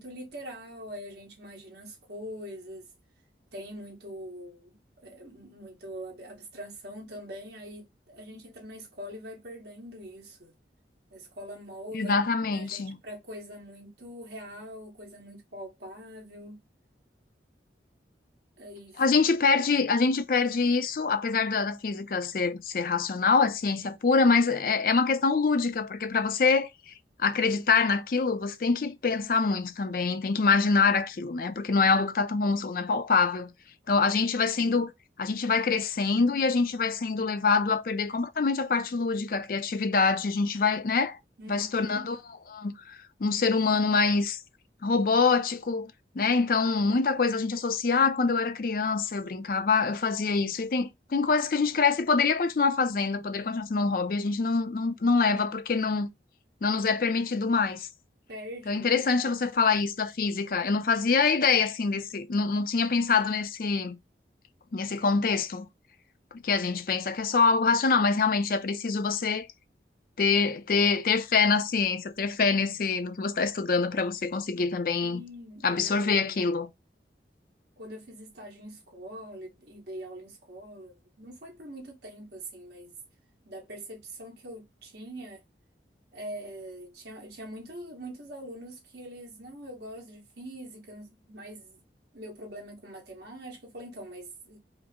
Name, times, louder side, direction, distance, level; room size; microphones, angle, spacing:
voice 1, 0.0-2.9 3.5-10.5 11.1-12.2 12.5-16.6 18.6-19.0 41.4-42.1 58.3-59.3 75.0-76.3 77.8-82.9 83.4-85.4 86.1-91.8 92.1-94.6, equal, 70° right, 1.6 m, -43 dB
voice 2, 11.9-13.0 19.0-26.7 27.2-33.5 33.9-34.9 35.2-41.2 41.5-42.2 42.5-44.4 44.8-56.1 56.6-57.9 58.7-64.0 64.7-65.7 66.3-69.5 70.2-75.2 75.6-76.7, left 4 dB, 50° left, 0.4 m, -25 dB
5.0 x 2.0 x 3.6 m
head